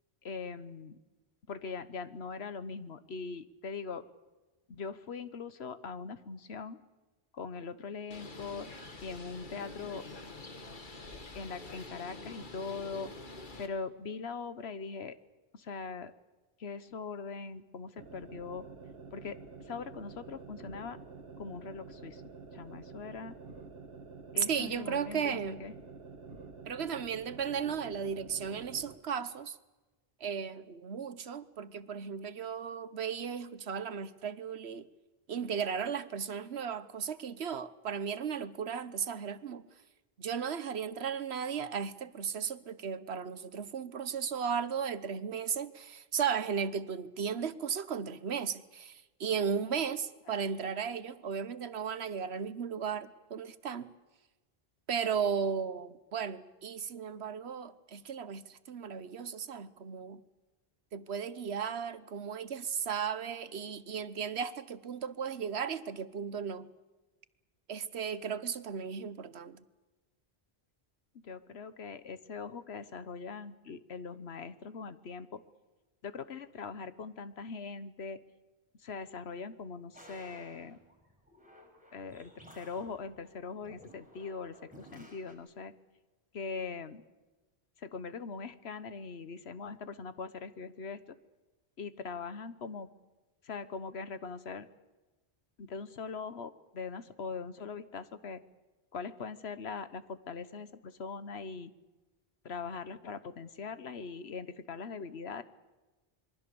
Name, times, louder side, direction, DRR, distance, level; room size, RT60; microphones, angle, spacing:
voice 1, 0.2-1.0 1.5-4.0 4.7-6.8 7.4-8.7 9.0-10.0 11.3-13.1 13.6-15.1 15.6-16.1 16.6-18.6 19.1-19.4 19.7-21.0 21.4-22.2 22.5-23.3 24.3-25.7 71.1-75.4 76.0-78.2 78.8-80.8 81.9-85.7 86.3-87.0 87.8-91.0 91.8-92.9 93.5-94.7 95.6-98.4 98.9-101.7 102.4-105.4, left 4 dB, 80° left, 12 dB, 1.4 m, -41 dB
Bird, 8.1-13.7, left 2 dB, 50° left, 2.0 m, -46 dB
sound 1, 18.0-29.0, right 4 dB, 65° right, 1.8 m, -49 dB
voice 2, 24.4-25.6 26.6-29.6 30.2-34.9 35.3-39.6 40.2-53.9 54.9-60.2 60.9-66.7 67.7-69.6, right 7 dB, 80° right, 14 dB, 1.3 m, -35 dB
sound 2, 79.9-85.3, equal, 5° right, 5.1 m, -56 dB
27.0 x 22.5 x 7.0 m, 1.2 s
omnidirectional pair, 1.1 m